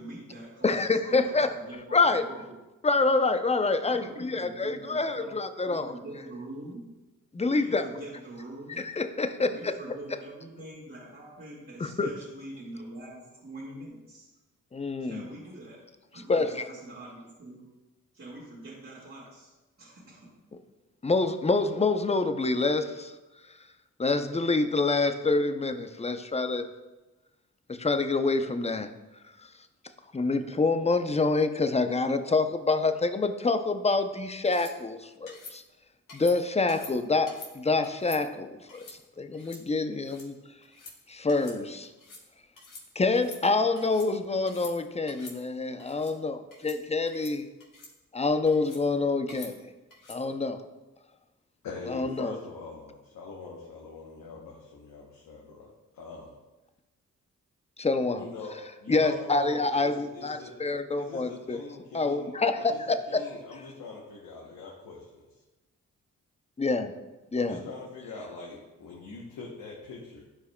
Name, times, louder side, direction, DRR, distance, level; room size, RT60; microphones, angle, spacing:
voice 1, 0.0-2.5 3.9-5.3 5.6-6.8 7.5-8.8 9.4-14.3 15.0-15.8 16.1-17.7 18.1-19.5 19.8-20.3, right 1 dB, 40° right, -8 dB, 1.8 m, -44 dB
voice 2, 0.6-1.5 1.9-2.2 2.8-5.9 7.3-7.8 9.0-9.7 12.0-12.1 14.7-15.2 16.3-16.5 21.0-23.1 24.0-26.6 27.8-28.9 30.1-35.6 36.1-37.3 37.5-38.8 39.2-40.3 41.1-41.9 43.0-47.4 48.1-49.5 50.1-50.6 51.9-52.3 57.8-58.2 58.9-61.6 61.9-63.0 66.6-66.9 67.3-67.6, left 3 dB, 20° left, 9 dB, 0.6 m, -26 dB
sound 1, 34.5-34.7 35.3-35.6 36.1-36.4 36.7-36.9 37.3-37.5 37.8-38.2 38.7-39.0 39.3-39.6 39.9-40.3 40.6-41.0 41.3-41.6 41.8-42.2 42.6-42.9 43.1-44.1 44.4-44.7 45.1-45.4 45.8-46.1 46.5-46.8 47.1-47.3 47.6-47.9 48.5-48.8 49.3-49.5 49.9-50.2, left 3 dB, 70° left, 1.8 m, -47 dB
voice 3, 51.6-55.7 55.9-56.3 58.1-60.5 61.0-65.3 67.4-70.2, left 4 dB, 90° left, -3 dB, 0.9 m, -43 dB
11.0 x 4.7 x 2.2 m, 1.1 s
supercardioid pair, 45°, 33 cm